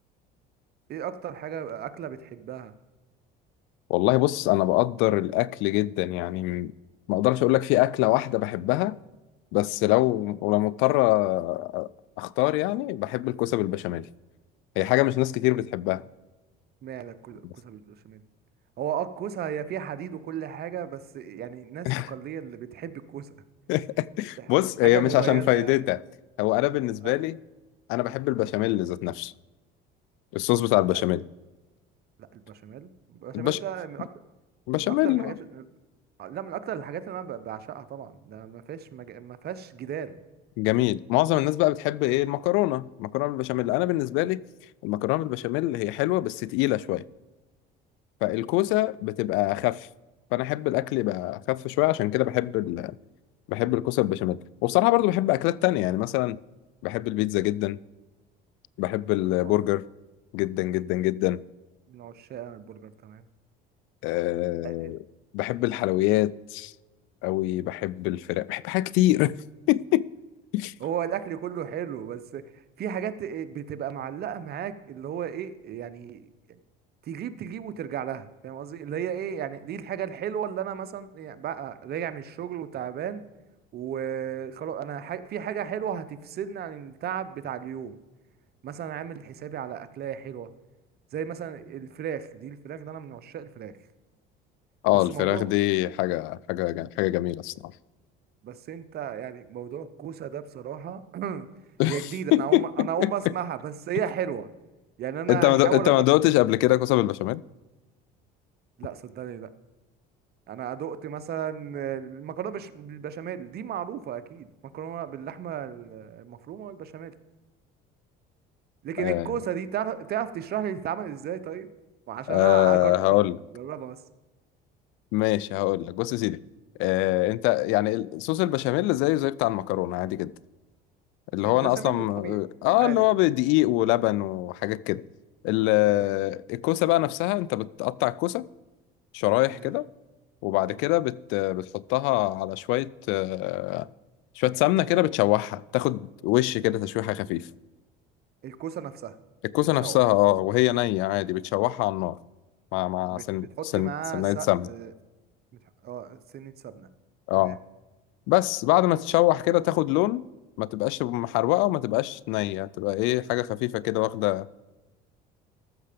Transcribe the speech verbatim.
ايه اكتر حاجة اكلة بتحبها؟ والله بص، انا بقدر الاكل جدا يعني. ما اقدرش اقول لك في اكله واحده بحبها، بس لو ولو مضطر أ- اختار يعني بحب الكوسه بالبشاميل. هي حاجه مش ناس كتير بتحبها. معنى الكو- بس الكوسة بالبشاميل. هو اه الكوسة هي فيها حديد وكل حاجة، بس يعني الناس الأقلية اللي بتحب الكوسة. بص، هي حاجة مش عشان مميزة يعني. فايدتها. هو انا بالنسبه اه. لي، انا بحب البشاميل ذات نفسه، الصوص بتاع لا، البشاميل. لا، البشاميل البشاميل البش... ده من اكتر من اكتر بشاميل. الحاجات. لا، من اكتر الحاجات اللي انا ب- بعشقها طبعا، ده ما فيش مج... ما فيهاش جدال. جميل. معظم الناس بقى بتحب ايه؟ المكرونه، المكرونه بالبشاميل. انا بالنسبه لي المكرونه بالبشاميل هي حلوه بس تقيله شويه، فالكوسه بتبقى اخف. فانا احب الاكل يبقى اخف شويه، عشان كده بحب ال... بحب الكوسه بالبشاميل. وبصراحه برضو بحب اكلات تانية، يعني مثلا بحب البيتزا جدا، بحب البرجر جدا جدا جدا. من عشاق البرجر، تمام. أه... بحب الحلويات أوي، بحب الفراخ، بحب حاجات كتير. هو الاكل كله حلو، بس في حاجات بتبقى معلقه معاك، اللي هو ايه يعني، تجيب تجيب وترجع لها، فاهم قصدي؟ اللي هي ايه يعني، دي الحاجه الحلوه اللي انا مثلا يعني بقى راجع من الشغل وتعبان، وخلاص انا ح- في حاجه حلوه هتفصلني عن التعب بتاع اليوم. مثلا عامل حسابي على اكلايه حلوه، زي مثلا الفراخ دي. الفراخ ده انا من عشاق الفراخ، اه، بس الفراخ موضوع دي حاجة حاجة حاجة جميلة الصراحة. بس انت يعني موضوع الكوسه ده بصراحه هي جديده، انا اول انا اول ما اسمعها، بس هي حلوه. يعني انت انا ما دو... هحاول انت ما أ... دوقتش قبل كده كوسة بالبشاميل؟ لا صدقني، لا. انا دقت مثلا المكرونه بش... بالبشاميل دي معروفه اكيد، مكرونه باللحمه المفرومه والبشاميل. لكن آه. الكوسه دي تعرف, تعرف تشرح لي بتتعمل ازاي طيب؟ وعشان انا آه هقول اجربها لك. اجربها بس. ماشي، هقول لك. بص يا سيدي، آه انت يعني صوص البشاميل زيه زي بتاع المكرونة عادي جدا، اللي هو انا اصلا البشاميل الطبيعي اه اللي هو العادي. بدقيق ولبن وحاجات كده. ال- الكوسة بقى نفسها، انت بتقطع الكوسة شرايح كده، وبعد كده بت... بتحطها على شوية آه، شوية سمنة كده، بتشوحها تاخد وش كده تشويحة خفيف. الكوسه نفسها الكوسة نفسها بتتشوح؟ اه وهي نية عادي بتشوحها على النار، مع مع بت... سن... بتحط سن... معاها س... سنة س... سمنة. بتح... اه سنه سمنه. تمام. اه. بس بعد ما تتشوح كده تاخد لون، ما تبقاش محروقة وما تبقاش نية، تبقى ايه، حاجة خفيفة كده واخدة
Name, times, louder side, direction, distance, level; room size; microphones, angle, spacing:
voice 1, 0.9-2.7 16.8-18.2 18.8-23.4 24.4-24.5 24.8-25.8 27.0-27.2 30.9-31.1 32.2-34.1 34.8-35.6 36.2-40.2 59.4-59.6 61.9-63.3 64.6-65.0 70.8-76.6 77.0-83.2 83.7-88.0 88.6-90.5 91.1-93.7 95.1-95.5 98.4-101.5 101.9-104.5 105.0-106.0 108.8-109.5 110.5-117.1 118.8-121.7 122.1-123.2 123.5-124.0 131.4-133.1 135.9-136.1 139.5-139.7 140.7-140.8 148.4-149.1 149.8-150.0 153.1-153.2 153.6-154.9 155.8-156.9 157.4-157.6 161.2-161.3, right 9 dB, 50° right, 0.8 m, -34 dB
voice 2, 3.9-6.7 7.1-9.0 9.5-11.9 12.2-14.1 14.8-16.0 21.9-22.1 23.7-26.0 26.4-27.4 27.9-29.3 30.3-31.2 33.3-33.6 34.7-35.3 40.6-44.4 44.8-47.0 48.2-49.9 50.3-52.9 53.5-56.4 56.8-57.8 58.8-59.8 60.3-61.4 64.0-65.0 65.3-66.7 67.2-69.3 69.7-70.1 70.5-70.7 94.8-97.7 101.8-102.0 102.3-103.1 105.3-107.4 119.0-119.3 122.3-123.4 125.1-126.4 126.8-130.3 131.3-135.0 135.4-138.5 139.1-139.9 140.4-143.9 144.4-147.5 149.5-152.2 152.7-153.5 153.7-154.7 157.3-157.6 158.3-160.2 160.6-164.5, left 18 dB, 75° left, 0.4 m, -24 dB
14.0 x 6.6 x 5.1 m
supercardioid pair, 95°, 21 cm